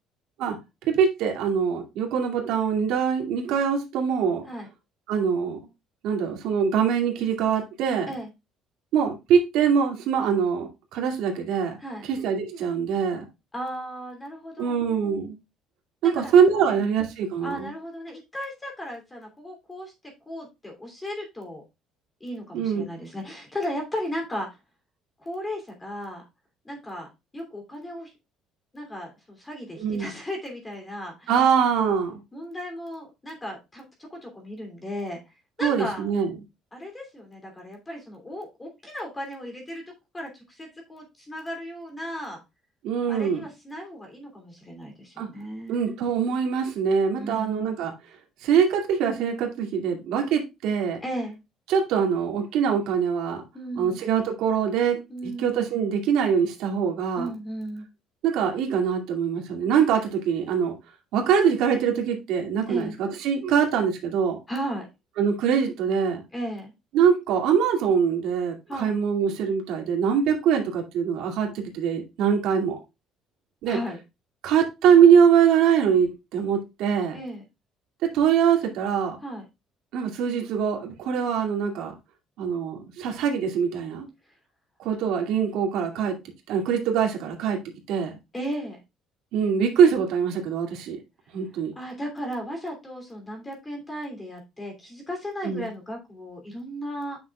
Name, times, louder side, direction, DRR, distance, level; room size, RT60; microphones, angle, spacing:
voice 1, 0.9-4.4 5.1-5.6 6.0-8.1 8.9-11.8 12.1-13.2 14.6-15.4 16.0-17.7 22.5-22.8 29.8-30.1 31.3-32.2 35.6-36.3 42.8-43.4 45.2-45.3 45.7-47.9 48.4-51.0 51.7-53.4 53.8-57.3 58.2-60.8 61.1-64.4 65.2-66.2 66.9-72.8 73.6-73.8 74.4-77.2 78.0-79.2 79.9-81.9 82.4-84.1 84.8-86.1 86.5-87.6 87.9-88.1 89.3-91.0 91.3-91.7 95.4-95.7, right 7 dB, 75° right, 2 dB, 2.3 m, -23 dB
voice 2, 13.5-14.7 16.1-16.3 16.6-16.8 17.4-19.9 20.3-21.6 22.2-24.5 25.2-26.2 26.6-28.1 28.7-31.3 32.3-35.2 35.6-36.1 36.7-39.8 40.1-42.4 43.1-45.9 47.2-47.8 51.0-51.4 53.5-54.0 55.1-55.4 57.2-57.9 62.7-63.0 64.5-64.9 66.3-66.7 68.7-68.9 73.6-74.0 77.1-77.4 79.2-79.4 88.3-88.8 91.7-97.2, equal, 15° left, 2 dB, 2.9 m, -35 dB
9.1 x 6.3 x 2.4 m, 0.24 s
cardioid pair, 155°, 0 cm